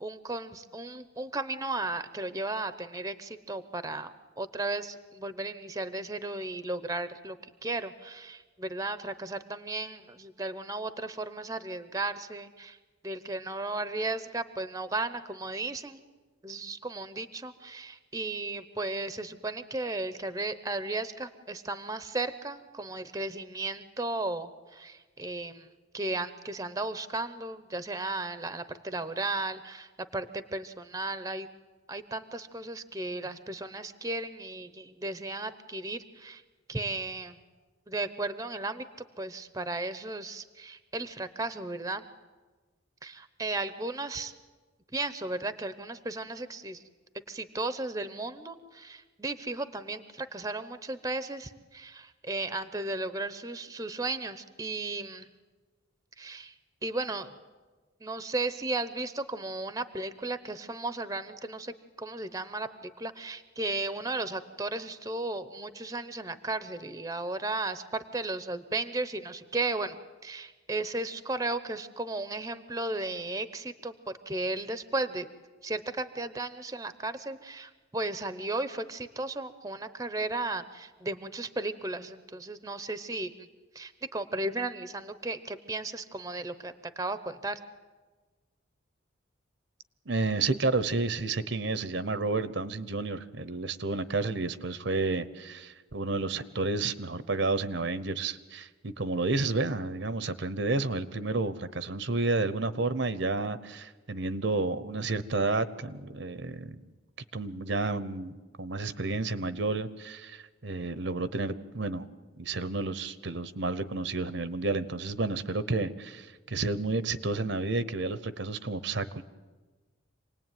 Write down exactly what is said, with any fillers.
un, cons- un, un camino a, que lo lleva a tener éxito para otra vez volver a iniciar de cero y lograr lo que quiero, ¿verdad? Fracasar también o sea, de alguna u otra forma es arriesgarse, del que no lo arriesga, pues no gana, como dicen, eso es como un dicho, y pues se supone que el que arrie- arriesga está más cerca como del crecimiento em, que, an- que se anda buscando, ya sea en la, en la parte laboral, la parte personal, hay, hay tantas cosas que las personas quieren y y desean adquirir que de acuerdo en el ámbito, pues para eso es el fracaso, ¿verdad? Eh, algunas, pienso, ¿verdad? Que algunas personas exis- exitosas del mundo, de fijo, también fracasaron muchas veces eh, antes de lograr sus, sus sueños. Y, y bueno, no sé si has visto como una película que es famosa, realmente no sé cómo se llama la película, que uno de los actores estuvo muchos años en la cárcel y ahora es parte de los Avengers y no sé qué. Bueno, ese es creo que es como un ejemplo de éxito porque él después de cierta cantidad de años en la cárcel, pues salió y fue exitoso con una carrera de muchas películas. Entonces no sé si, de como para ir finalizando, ¿qué, qué piensas como de lo que te acabo de contar? Eh, sí, claro, sí, sí sé quién es, se llama Robert Downey junior Él estuvo en la cárcel y después fue uno de los actores mejor pagados en Avengers. Y como lo dices, vea, digamos, se aprende de eso. Él primero fracasó en su vida de alguna forma y ya teniendo una cierta edad, eh, que tum- ya mm, con más experiencia, mayor, eh, logró tener, bueno, y ser uno de los, de los más reconocidos a nivel mundial. Entonces, bueno, espero que, que seas muy exitosa en la vida y que veas los fracasos como obstáculo.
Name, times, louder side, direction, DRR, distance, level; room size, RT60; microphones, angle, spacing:
voice 1, 0.0-4.1 4.4-7.4 7.6-12.8 13.0-16.0 16.4-25.7 25.9-31.5 31.9-36.4 36.7-37.4 37.9-38.8 39.2-42.0 43.0-44.3 44.9-46.8 47.3-55.3 56.2-56.5 56.8-57.3 58.0-61.7 62.0-70.0 70.2-75.3 75.6-83.3 83.7-87.6, right 2 dB, 15° right, 12 dB, 0.8 m, -35 dB
voice 2, 90.1-106.8 107.3-108.3 108.6-112.1 112.4-119.2, right 3 dB, 60° right, 14 dB, 0.9 m, -31 dB
27.0 x 19.0 x 9.2 m, 1.3 s
head